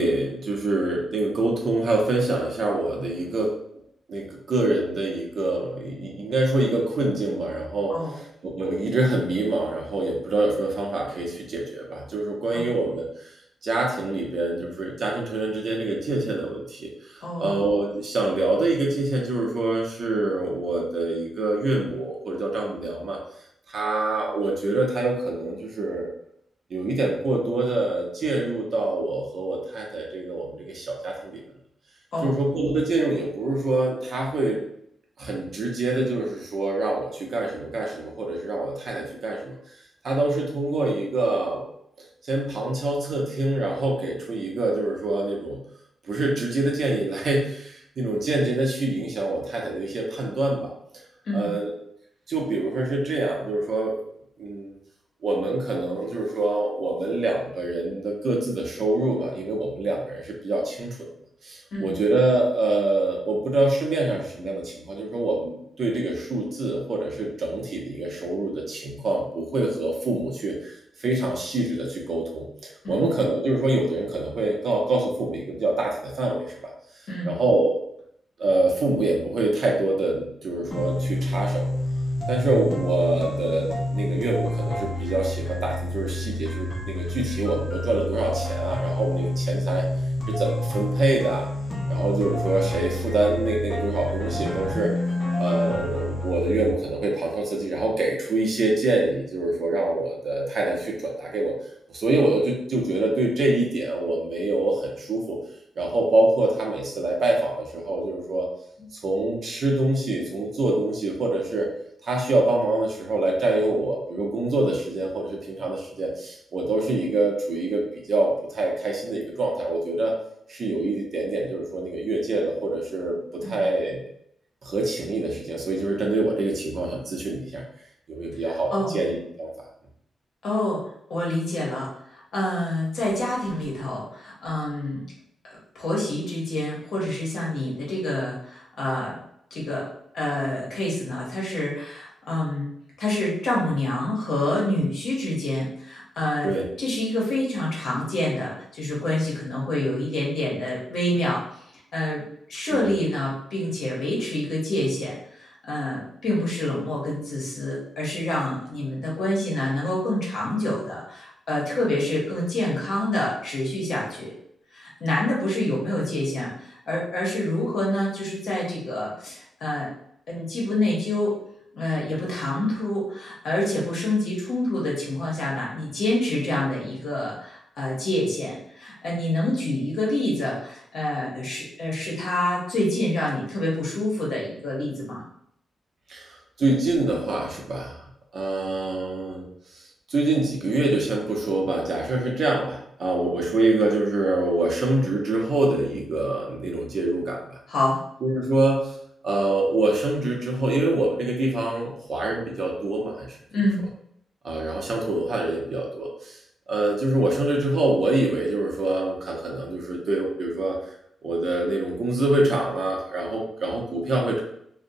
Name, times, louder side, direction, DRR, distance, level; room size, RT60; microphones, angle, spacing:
voice 1, 0.0-3.5 4.1-13.3 13.6-23.2 23.7-26.1 26.7-31.4 32.2-34.6 35.2-39.6 40.0-41.7 42.2-45.6 46.1-50.7 51.3-51.7 52.3-54.1 54.4-54.7 55.2-61.1 61.4-70.7 71.0-76.7 77.2-77.8 78.4-81.7 82.3-89.8 90.3-91.5 91.9-94.9 95.4-101.5 101.9-105.4 105.8-108.5 109.0-111.7 112.0-120.1 120.5-124.0 124.6-127.6 128.1-129.5 146.4-146.7 152.7-152.9 186.1-188.0 188.3-189.5 189.7-197.6 198.2-198.9 199.2-203.4 204.4-206.4 206.7-210.8 211.2-214.4, right 2 dB, 50° right, -1 dB, 0.6 m, -25 dB
voice 2, 17.2-17.6 32.1-32.3 51.2-51.5 61.7-61.9 72.8-73.1 77.1-77.3 123.4-123.6 128.7-128.9 130.4-130.8 131.1-135.0 135.7-139.2 139.5-139.9 140.1-142.7 143.0-151.4 151.9-152.2 152.5-164.3 164.7-169.9 170.3-171.3 171.7-185.2 197.7-198.0 203.5-203.8, left 1 dB, 70° left, -4 dB, 0.9 m, -27 dB
sound 1, 80.7-96.7, left 1 dB, 30° left, 0.6 m, -28 dB
2.6 x 2.0 x 2.7 m, 0.71 s
wide cardioid pair, 155°, 0 cm